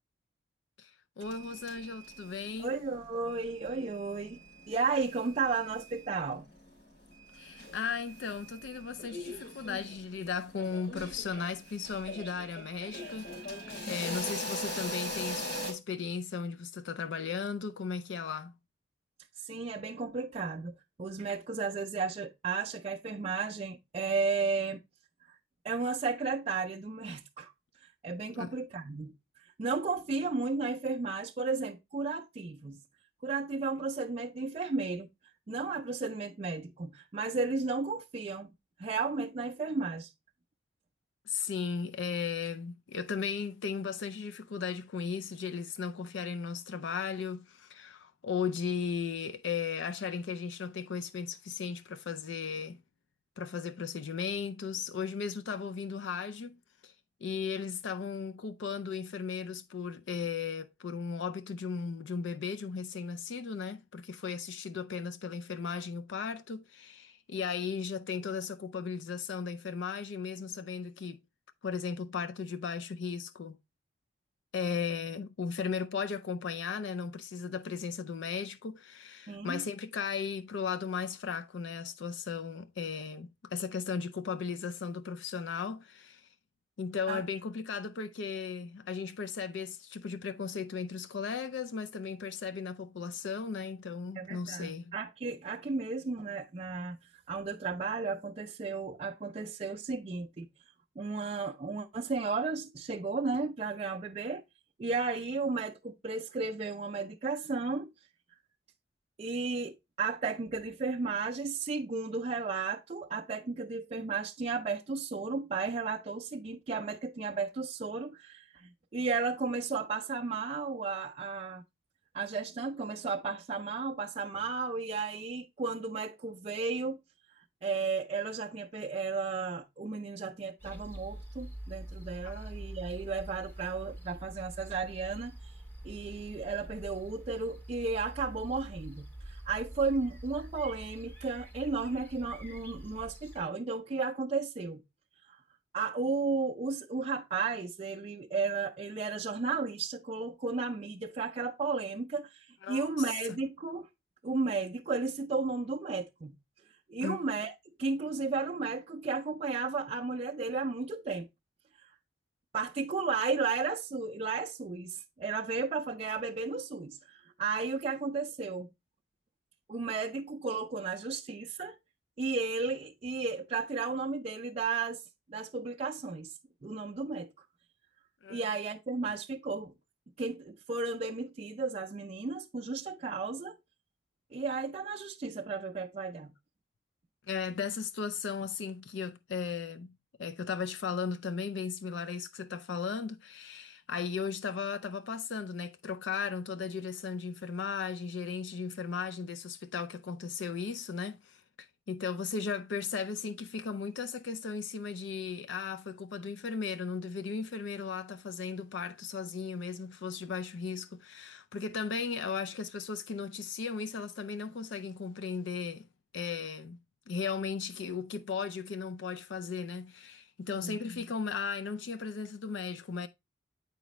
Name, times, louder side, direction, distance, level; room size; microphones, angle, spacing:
voice 1, 0.8-2.7 7.3-13.3 13.9-18.5 28.3-28.5 41.3-52.8 53.4-56.6 56.8-56.9 57.2-71.2 71.6-73.6 74.5-86.3 86.8-94.9 132.2-132.5 152.6-153.1 157.0-157.2 178.2-178.4 187.3-215.9 216.1-216.8 217.1-223.1, left 6 dB, 80° left, 0.4 m, -36 dB
sberbank-atm, 1.2-2.7 2.9-6.2 6.5-6.6 7.1-15.7, equal, 65° left, 3.1 m, -41 dB
voice 2, 2.6-4.4 4.7-6.5 19.4-20.7 21.0-24.8 25.3-25.4 25.6-27.5 27.8-32.8 33.2-35.1 35.5-38.5 38.8-40.1 79.3-79.6 87.1-87.2 94.2-100.5 101.0-104.4 104.8-107.9 109.2-121.6 122.1-127.0 127.3-135.3 135.8-144.8 145.3-145.4 145.7-153.9 154.2-156.3 156.9-157.5 157.8-161.3 161.8-162.0 162.5-168.7 169.7-171.8 172.2-175.0 175.3-176.3 176.6-177.5 178.3-179.7 180.2-183.6 184.3-186.3 220.5-220.8, right 4 dB, 35° right, 0.4 m, -34 dB
sound 1, 130.6-143.4, right 1 dB, 10° left, 0.7 m, -46 dB
8.1 x 4.9 x 3.0 m
head